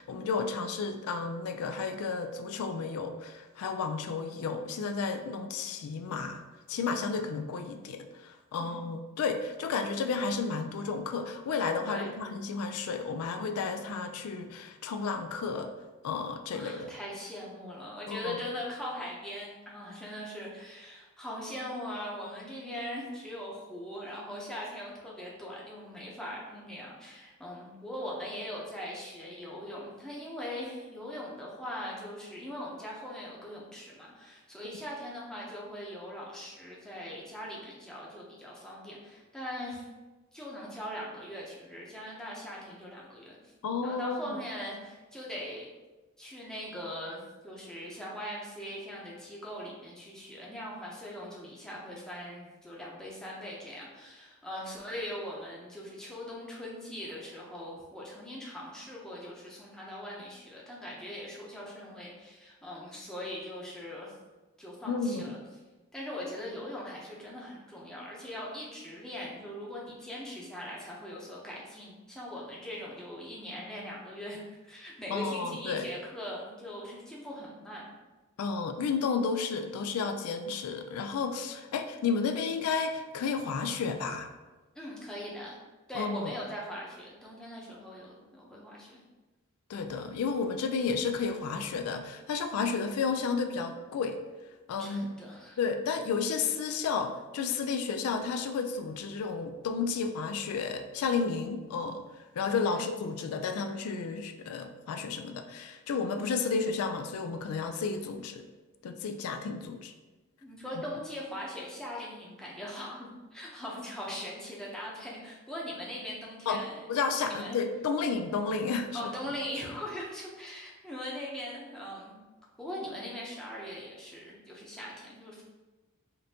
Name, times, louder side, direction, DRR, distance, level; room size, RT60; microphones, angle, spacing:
voice 1, 0.0-6.4 6.7-15.7 16.0-16.9 18.1-18.4 43.6-44.4 64.8-65.4 75.1-75.9 78.4-84.3 85.9-86.3 89.7-94.2 94.7-95.1 95.6-108.5 108.8-109.9 116.5-119.1, left 5 dB, 85° left, 6 dB, 0.3 m, -32 dB
voice 2, 16.5-39.9 40.3-43.4 43.8-45.7 46.2-64.1 64.6-65.4 65.9-78.0 84.7-85.6 85.9-89.0 94.8-95.6 102.7-102.8 110.4-116.8 117.3-117.6 118.9-122.1 122.6-125.4, left 1 dB, 5° left, -5 dB, 0.7 m, -41 dB
5.1 x 2.6 x 2.8 m, 1.2 s
head